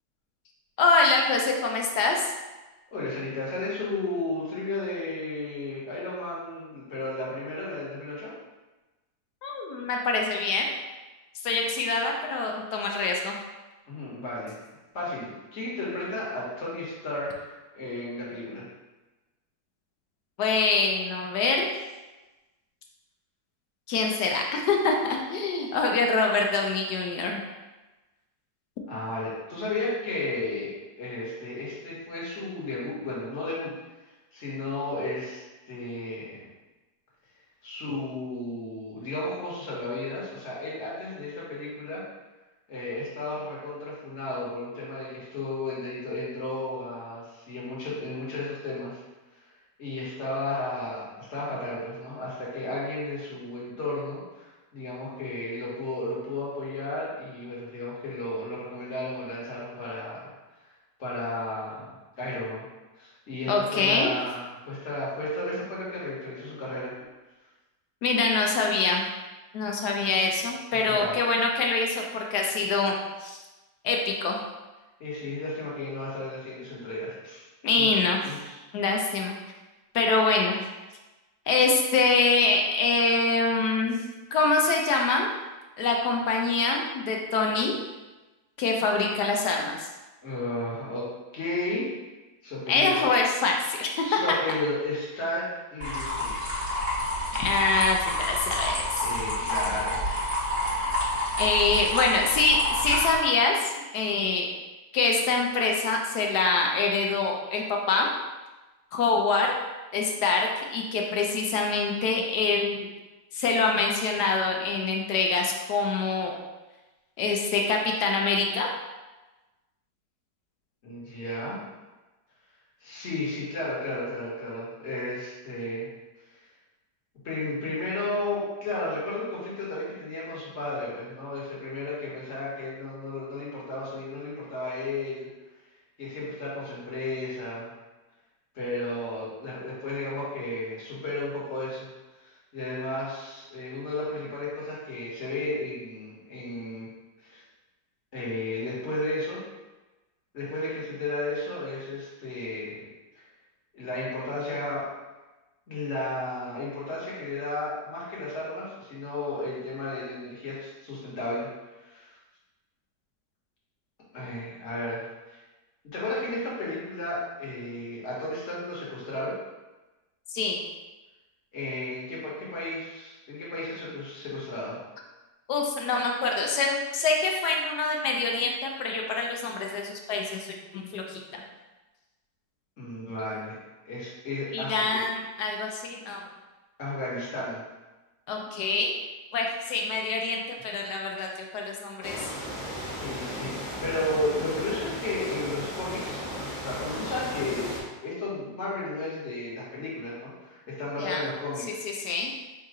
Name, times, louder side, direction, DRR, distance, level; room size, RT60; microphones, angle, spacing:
voice 1, 0.8-2.3 9.4-10.7 11.4-13.4 20.4-21.7 23.9-27.4 63.5-64.1 68.0-69.0 69.5-73.4 73.8-74.4 77.6-78.2 78.7-79.4 79.9-80.6 81.5-84.0 84.3-85.3 85.8-87.8 88.6-89.9 92.7-94.4 97.3-99.0 101.4-104.5 104.9-108.1 108.9-109.5 109.9-112.9 113.3-116.4 117.2-118.7 170.3-170.6 175.5-180.5 180.7-181.4 184.5-186.2 188.3-189.0 189.3-191.3 191.5-192.2 201.0-201.2 201.7-201.8 202.0-202.3, left 4 dB, 70° left, 1 dB, 1.1 m, -25 dB
voice 2, 2.9-8.3 13.9-14.6 14.9-18.6 28.9-33.7 34.3-36.4 37.6-42.0 42.7-49.0 49.3-49.5 49.8-60.3 61.0-61.9 62.2-62.6 62.9-66.9 70.7-71.2 75.0-77.5 77.8-77.9 78.2-78.6 90.2-91.1 91.3-92.0 92.4-93.1 94.0-95.4 95.7-96.7 99.0-100.0 100.7-100.9 120.8-121.6 122.8-125.9 127.2-135.3 136.0-137.7 138.5-141.9 142.2-146.9 147.2-147.4 148.1-149.4 150.3-152.9 153.1-153.2 153.7-154.9 155.7-161.5 161.8-162.2 164.1-165.4 165.8-169.3 171.5-174.8 182.8-183.5 183.8-185.0 186.8-187.6 193.0-193.5 193.8-196.3 196.6-197.8 198.0-201.8, left 2 dB, 45° left, -6 dB, 1.4 m, -33 dB
sound 1, 95.8-103.2, left 1 dB, 30° right, 1.2 m, -29 dB
sound 2, 192.0-197.8, equal, 25° left, 0.8 m, -36 dB
3.6 x 2.8 x 4.8 m, 1.1 s
omnidirectional pair, 1.9 m